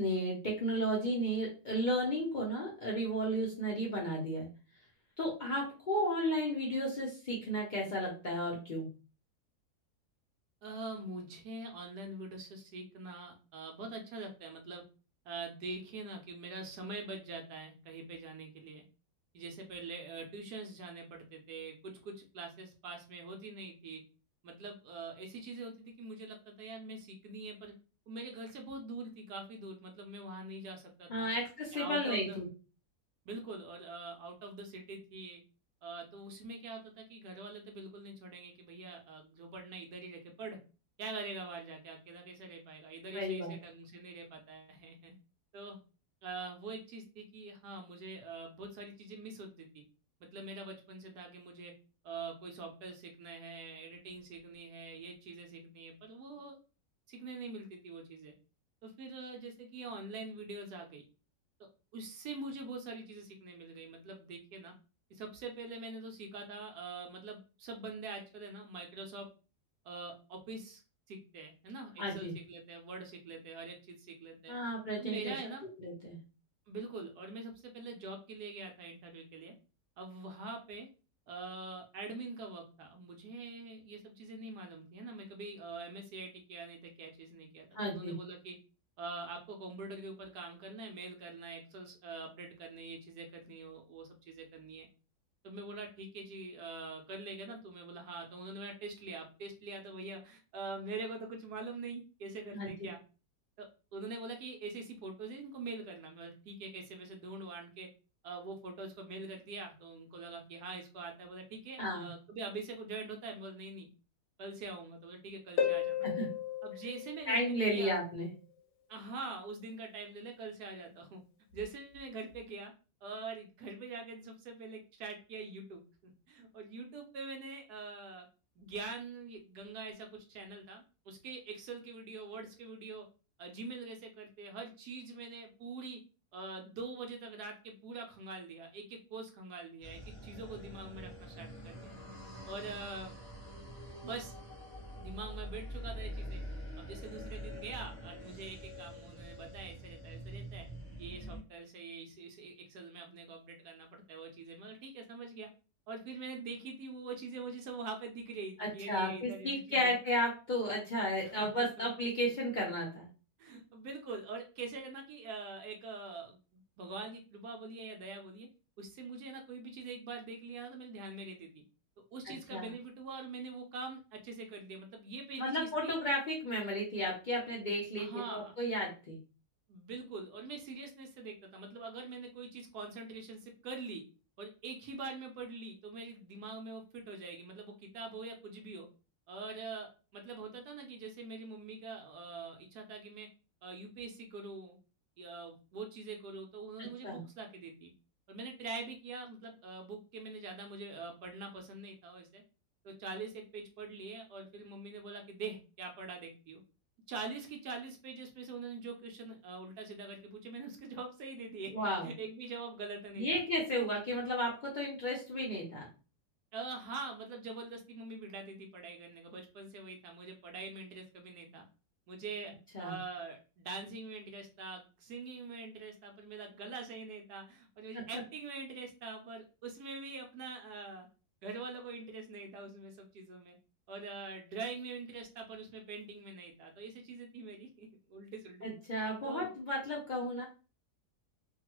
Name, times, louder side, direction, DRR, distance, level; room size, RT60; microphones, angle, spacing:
voice 1, 0.0-4.5 5.2-8.9 31.1-32.5 43.1-43.5 72.0-72.3 74.5-75.3 75.8-76.2 87.7-88.2 102.5-102.7 111.8-112.1 116.0-116.3 117.3-118.3 158.6-163.1 172.3-172.7 175.4-179.2 196.8-197.2 211.7-212.1 213.2-215.9 222.7-223.0 238.6-240.4, equal, 60° left, -3 dB, 0.5 m, -34 dB
voice 2, 10.6-14.8 15.2-18.8 19.3-24.0 24.4-27.7 28.1-31.3 31.7-32.4 33.3-35.4 35.8-40.6 41.0-45.2 45.5-45.8 46.2-49.8 50.2-51.7 52.0-56.6 57.1-58.3 58.8-61.0 61.9-64.7 65.1-69.3 69.8-70.8 71.1-74.5 75.0-75.6 76.7-79.5 80.0-80.9 81.3-88.6 89.0-94.9 95.4-103.0 103.6-103.7 103.9-107.9 108.2-113.9 114.4-116.1 116.6-117.9 118.9-121.2 121.5-122.7 123.0-128.3 128.6-133.1 133.4-136.0 136.3-141.9 142.5-143.1 144.0-144.3 145.0-146.4 146.8-150.7 151.0-155.5 155.9-160.0 161.4-161.9 163.4-168.5 168.8-171.6 172.1-175.9 178.0-178.5 179.7-184.0 184.4-188.9 189.3-193.3 193.6-194.8 195.2-197.9 198.3-202.4 202.8-206.6 207.1-213.4 213.8-213.9 216.5-221.6 222.1-222.5 222.8-231.1 231.4-233.6 233.9-238.7 239.2-239.5, right 3 dB, 75° right, 3 dB, 1.1 m, -44 dB
Harp, 115.6-118.1 121.6-121.7, left 9 dB, 85° left, 1.1 m, -35 dB
sound 1, 139.8-151.4, equal, 10° left, 0.9 m, -45 dB
2.8 x 2.3 x 2.9 m, 0.34 s
omnidirectional pair, 1.7 m